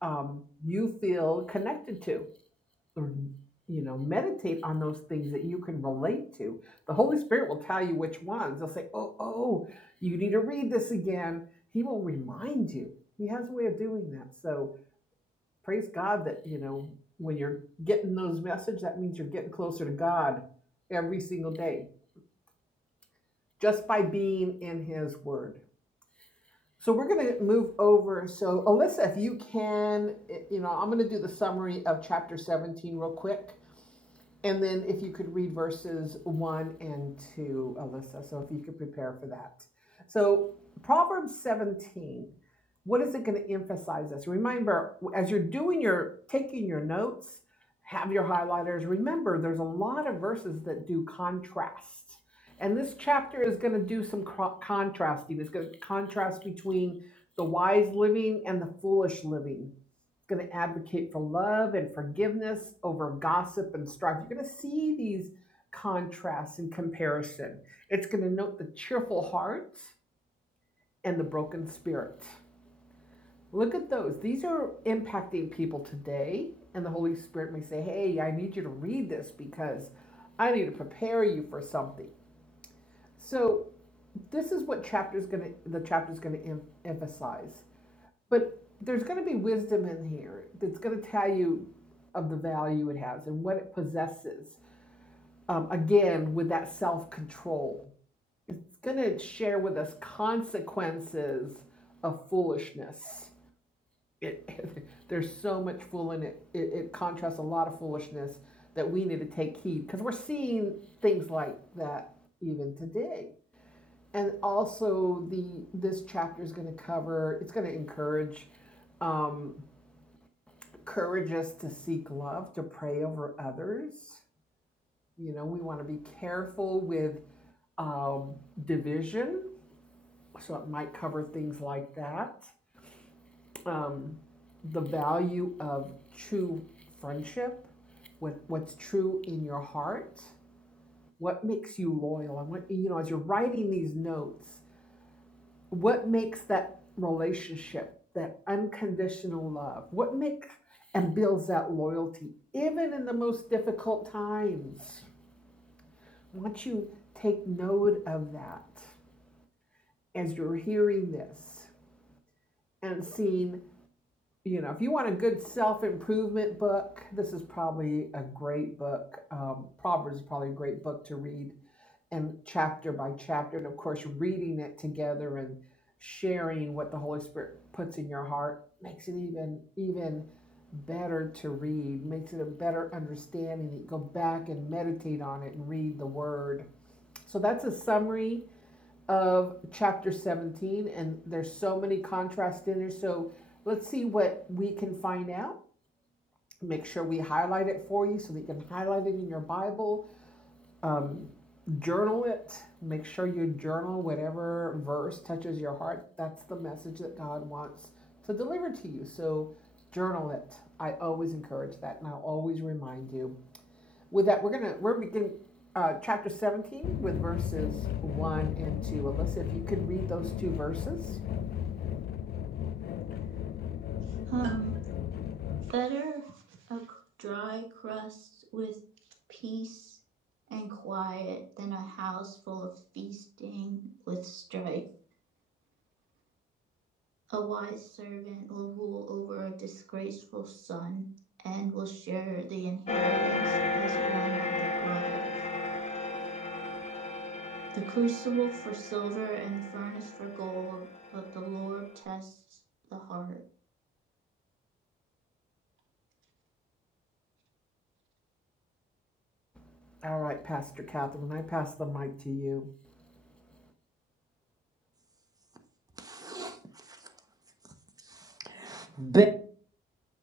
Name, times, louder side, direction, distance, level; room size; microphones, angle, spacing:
voice 1, 0.0-2.2 3.0-3.3 3.7-11.4 11.7-12.9 13.2-14.7 15.6-16.9 17.2-20.4 20.9-21.9 23.6-25.5 26.8-33.4 34.4-39.5 40.1-40.5 40.8-42.3 42.9-47.1 47.8-52.0 52.4-57.0 57.4-59.7 60.3-65.2 65.7-69.9 71.0-72.4 73.5-76.5 76.7-82.1 83.2-83.6 84.3-87.5 88.3-88.5 88.8-91.7 92.1-94.4 95.5-97.9 98.8-101.6 102.0-103.3 104.2-108.4 108.8-110.8 111.0-112.1 112.4-113.3 114.1-119.5 120.9-124.2 125.2-127.2 127.8-129.5 130.3-132.3 132.8-133.0 133.6-134.2 134.6-136.6 137.0-137.6 138.2-140.3 141.2-144.6 145.7-147.9 148.1-150.6 150.9-152.3 152.5-155.1 156.3-156.9 157.1-158.9 160.1-161.7 162.8-163.6 164.4-171.5 172.1-175.6 176.0-178.6 178.8-180.3 180.7-186.7 187.3-188.5 189.1-195.6 196.6-200.4 200.8-201.3 201.7-207.9 208.3-209.5 209.9-213.4 214.1-215.4 215.7-221.2 260.0-262.7, left 1 dB, 5° left, 0.9 m, -31 dB
sound 1, 216.8-225.7, left 10 dB, 55° left, 0.4 m, -34 dB
voice 2, 224.0-224.7 225.6-228.8 229.3-230.0 230.5-232.7 232.9-234.8 237.3-241.0 241.4-245.3 247.7-250.9 251.1-252.4 252.9-253.4, right 6 dB, 80° right, 1.5 m, -36 dB
sound 2, 242.9-251.9, left 3 dB, 35° left, 1.1 m, -34 dB
voice 3, 266.0-266.6 266.9-267.0 268.1-269.3, right 3 dB, 20° right, 1.1 m, -28 dB
7.4 x 6.1 x 2.5 m
cardioid pair, 90°, 20 cm